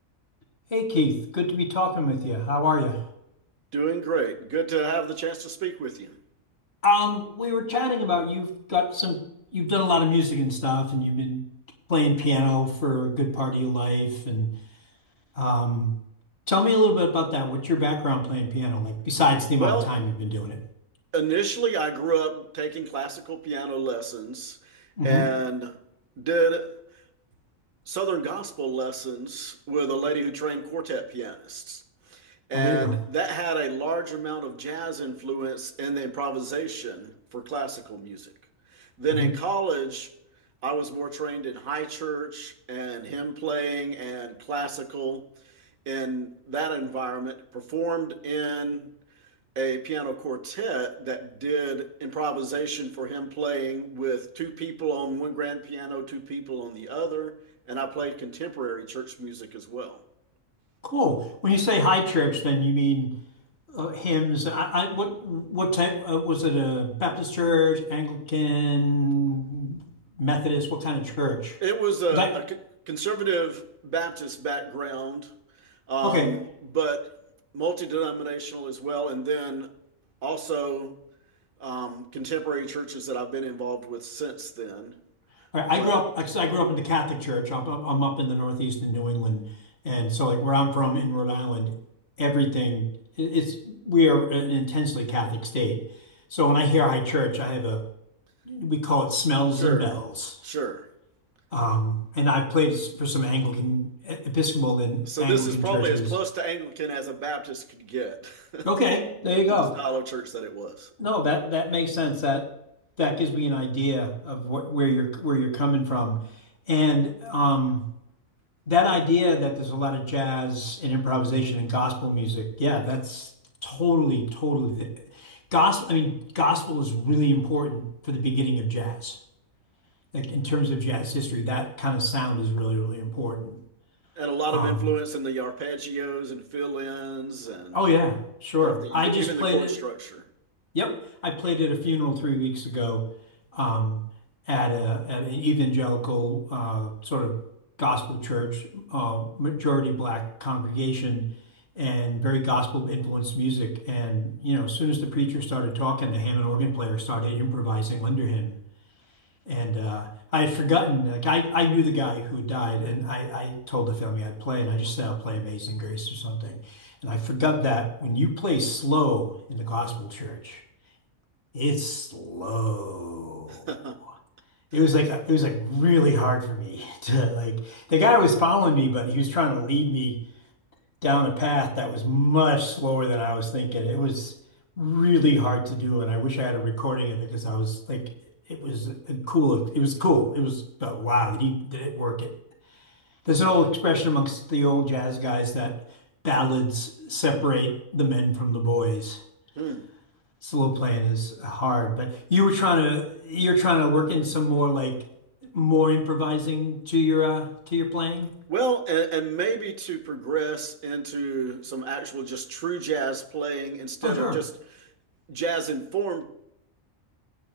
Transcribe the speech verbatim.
Hey Keith, good to be talking with you. How are you? Doing great. Good to have the chance to speak with you. Um, we were chatting about you've got some, you've done a lot of music and stuff, and you've been playing piano for a good part of your life. And um, tell me a little bit about that. What's your background playing piano, like besides the amount of Well, time you've been doing it? initially, I grew up taking classical piano lessons Hmm. and did Southern gospel lessons with a lady who trained quartet pianists. Oh, there you And go. that had a large amount of jazz influence in the improvisation for classical music. Then in Hmm. college, I was more trained in high church and hymn playing and classical in that environment, performed in a piano quartet that did improvisation for him playing with two people on one grand piano, two people on the other, and I played contemporary church music as well. Cool. When you say high church, then you mean uh, hymns. I, I, what what type uh, was it? A Baptist church, Anglican, Methodist? What kind of church? It was a, a That conservative Baptist background, um, okay. but multi-denominational as well, and then also um, contemporary churches that I've been involved with since then. All right, I grew up. But Like I said, I grew up in the Catholic Church. I'm, I'm up in the Northeast in New England, and so like where I'm from in Rhode Island, everything it's we are an intensely Catholic state. So when I hear high church, I have a we call it smells and sure, bells. sure. Um, and I played for some Anglican, Episcopal, and So this is Anglican probably as churches. close to Anglican as a Baptist could get. Okay, there you The go. style of church that it was. No, that that makes sense. That that gives me an idea of what where you're where you're coming from, and um, that idea that there's a lot of jazz and improvisation and gospel music. Yeah, that's totally totally gospel. I mean, gospel is really important for the beginning of jazz. Like in terms of jazz history, that kind of sound is really really important. And a lot of Um, influence in the arpeggios and fill-ins and oh yeah, sure. everything, I even just even the played chord it. structure. Yep, I played at a funeral three weeks ago um, at, a, at an evangelical uh, sort of gospel church, uh, majority black congregation, and very gospel influenced music. And you know, as soon as the preacher started talking, the Hammond organ player started improvising under him. And uh, I had forgotten, like I, I knew the guy who died, and I, I told the family I'd play, and I just said I'll play Amazing Grace or something. And I forgot that when you play slow in the gospel church, it's slow. It was like it was like really hard for me to like. The guy was following me, but he was trying to lead me down a path that was much slower than I was thinking. It was really hard to do, and I wish I had a recording of it because I was like, it was a cool. It was cool. It was, but wow, did he did it work it? There's an old expression amongst the old jazz guys that ballads separate the men from the boys. Hmm. Slow playing is hard, but you were trying to you're trying to work in some more like more improvising to your uh, to your playing. Well, and, and maybe to progress into some actual just true jazz playing Oh instead of sure. just jazz informed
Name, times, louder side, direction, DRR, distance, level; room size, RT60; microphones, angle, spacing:
voice 1, 0.7-3.0 6.8-9.2 9.5-11.4 11.9-14.5 15.4-15.9 16.5-20.6 25.0-25.3 32.5-32.9 39.1-39.3 60.8-63.1 63.7-69.8 70.2-71.6 72.1-72.3 76.0-76.3 85.5-89.4 89.8-91.7 92.2-92.9 93.2-95.8 96.3-97.8 98.5-100.4 101.5-106.1 108.6-109.7 111.0-112.5 113.0-116.2 116.7-117.8 118.7-123.3 123.6-124.9 125.1-129.2 130.1-133.6 134.5-134.8 137.7-139.7 140.7-141.0 141.2-143.0 143.5-144.0 144.5-147.4 147.8-151.2 151.8-158.5 159.5-170.6 171.5-173.7 174.7-180.2 181.0-184.3 184.8-188.0 188.5-192.3 193.3-195.7 196.2-199.2 200.4-205.0 205.5-208.3 214.0-214.4, left 1 dB, 50° left, 4 dB, 1.9 m, -24 dB
voice 2, 3.7-6.1 19.6-19.9 21.1-25.8 26.2-26.7 27.9-31.8 32.1-38.3 38.7-40.1 40.6-45.2 45.9-48.9 49.6-57.3 57.7-60.0 71.6-72.6 72.9-75.3 75.9-76.4 76.7-77.1 77.5-79.7 80.2-80.9 81.6-84.9 85.7-86.0 99.5-99.9 100.4-100.9 105.1-108.7 109.5-110.9 134.2-137.8 138.6-140.2 173.5-174.0 199.6-199.8 208.5-214.5 214.8-214.9 215.3-216.2, right 5 dB, 80° right, 5 dB, 1.6 m, -29 dB
23.0 x 9.4 x 2.2 m, 0.77 s
omnidirectional pair, 1.4 m